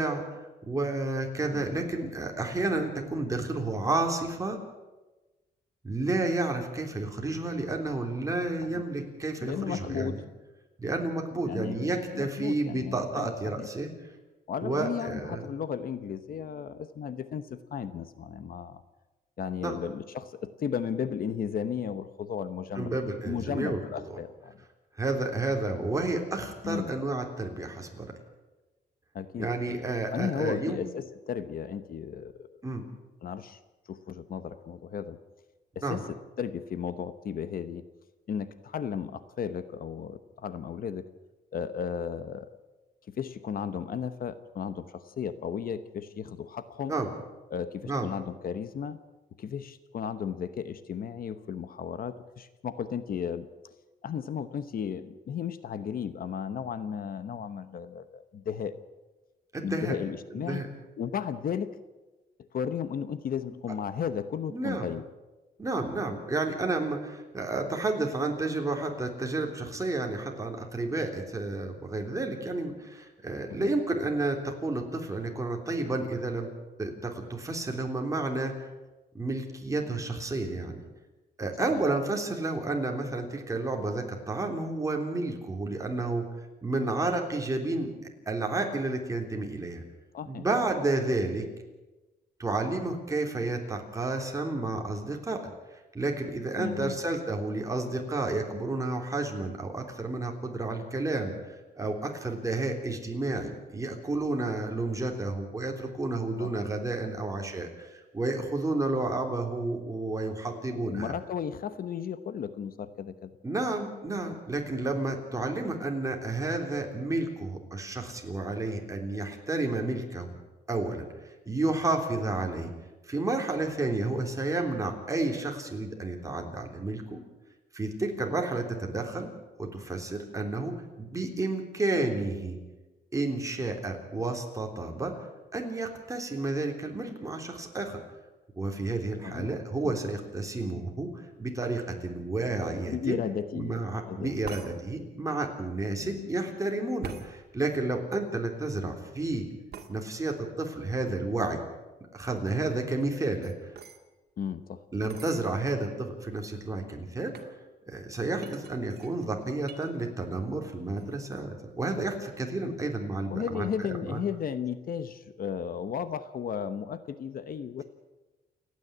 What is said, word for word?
وكذا، لكن أحيانا تكون داخله عاصفة لا يعرف كيف يخرجها لأنه لا يملك كيف لأنه يخرجها، يعني مكبوت. لأنه مكبوت، يعني يعني يكتفي مكبوت يعني بطأطأة رأسه. وعلى و بالي يعني حتى باللغة الإنجليزية اسمها defensive kindness، معناها ما يعني ال نعم، ال الشخص الطيبة من باب الانهزامية والخضوع من والمجاملة، باب الإلزامية المجاملة في والخضوع. الأخلاق يعني. هذا هذا وهي أخطر إمم، أنواع التربية حسب رأيي. أكيد. يعني آآ معناها آآ هو آآ في يم أساس التربية أنتِ إمم، ما نعرفش تشوف وجهة نظرك في الموضوع هذا. أساس نعم، التربية في موضوع الطيبة هذه إنك تعلم أطفالك أو تعلم أولادك آآ آآ كيفاش يكون عندهم أنفة، تكون عندهم شخصية قوية، كيفاش ياخذوا حقهم، نعم، آآ كيفاش تكون نعم، عندهم كاريزما، وكيفاش تكون عندهم ذكاء اجتماعي وفي المحاورات، وكيفاش كيف ما قلت أنتِ آه، إحنا نسموها بالتونسي، هي مش تعجريب أما نوعًا ما نوع من ال ال الدهاء. الدهاء الدهاء، الاجتماعي، الدهاء. وبعد ذلك تورّيهم إنه أنتِ لازم تكون مع هذا كلّه تكون نعم. طيب. نعم، نعم، يعني أنا م أتحدث عن تجربة، حتى تجارب شخصية، يعني حتى عن أقربائي ت وغير ذلك. يعني آآ لا يمكن أن تقول للطفل أن يكون طيبًا إذا لم ت تق تفسر له ما معنى ملكيته الشخصية يعني. أ أولًا فسر له أن مثلًا تلك اللعبة، ذاك الطعام هو ملكه لأنه من عرق جبين العائلة التي ينتمي إليها. صحيح. بعد ذلك تعلمه كيف يتقاسم مع أصدقائه. لكن إذا أنت اهم. أرسلته لأصدقاء يكبرونه حجما أو أكثر منها قدرة على الكلام أو أكثر دهاء اجتماعي، يأكلون لمجته ويتركونه دون صحيح. غداء أو عشاء ويأخذون لعابه ويحطمونها. ومرات هو يخاف إنه ييجي يقول لك إنه صار كذا، كذا. نعم، نعم، لكن لما تعلمه أن هذا ملكه الشخصي وعليه أن يحترم ملكه أولًا، يحافظ عليه، في مرحلة ثانية هو سيمنع أي شخص يريد أن يتعدى على ملكه. في تلك المرحلة تتدخل وتفسر أنه بإمكانه إن شاء واستطاب أن يقتسم ذلك الملك مع شخص آخر، وفي هذه صحيح. الحالة هو سيقتسمه بطريقة واعية بإرادته مع كذلك. بإرادته مع أناس يحترمونه. لكن لو أنت لا تزرع في نفسية الطفل هذا الوعي، أخذنا هذا كمثال، إمم، صح. لم تزرع هذا الطفل في نفسية الوعي كمثال، آه، سيحدث أن يكون ضحية للتنمر في المدرسة، وهذا يحدث كثيرا أيضا مع الب... مع وهذا هذا الب... مع هذا نتاج آآ واضح ومؤكد إذا أي واحد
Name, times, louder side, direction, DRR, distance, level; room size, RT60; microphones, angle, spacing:
voice 1, 0.0-4.6 5.8-10.2 10.8-13.9 14.6-15.4 19.6-19.8 22.7-23.8 25.0-28.1 29.4-30.8 32.6-32.8 35.8-36.0 46.9-47.1 47.9-48.1 59.5-60.0 60.3-60.7 64.5-64.9 65.6-76.5 76.8-78.7 79.1-80.8 81.4-86.2 86.6-87.9 88.2-89.8 90.3-91.4 92.4-111.1 113.4-120.4 120.7-122.7 123.1-127.2 127.7-129.3 129.6-132.6 133.1-135.2 135.5-138.0 138.6-143.2 143.5-149.5 149.9-151.6 152.1-153.7 154.9-157.3 157.9-163.7 164.0-164.2, right 2 dB, 20° right, 2 dB, 3.5 m, -31 dB
voice 2, 9.4-10.3 11.4-13.7 14.5-18.8 19.4-24.6 26.6-26.9 29.1-29.8 30.1-32.5 33.2-33.6 33.9-35.2 35.7-37.8 38.3-41.0 41.5-42.6 43.2-46.9 47.5-49.0 49.4-53.5 54.0-58.7 59.6-60.6 61.0-61.7 62.4-65.0 73.5-73.7 81.6-81.8 90.1-90.4 96.6-97.0 106.4-106.7 110.7-113.3 115.3-115.6 139.2-139.6 139.8-140.0 142.8-143.8 144.1-144.6 146.0-146.2 154.4-154.8 163.3-167.8, left 7 dB, 60° left, 13 dB, 1.0 m, -35 dB
sound 1, 144.4-144.7 147.0-147.3 149.7-149.9 153.0-154.0 155.1-155.4 156.1-156.2 156.4-156.8 157.3-157.5 158.4-159.9 160.2-160.7 161.0-161.4, right 7 dB, 75° right, 2.2 m, -44 dB
29.0 x 9.8 x 9.7 m, 1.1 s
wide cardioid pair, 140°, 17 cm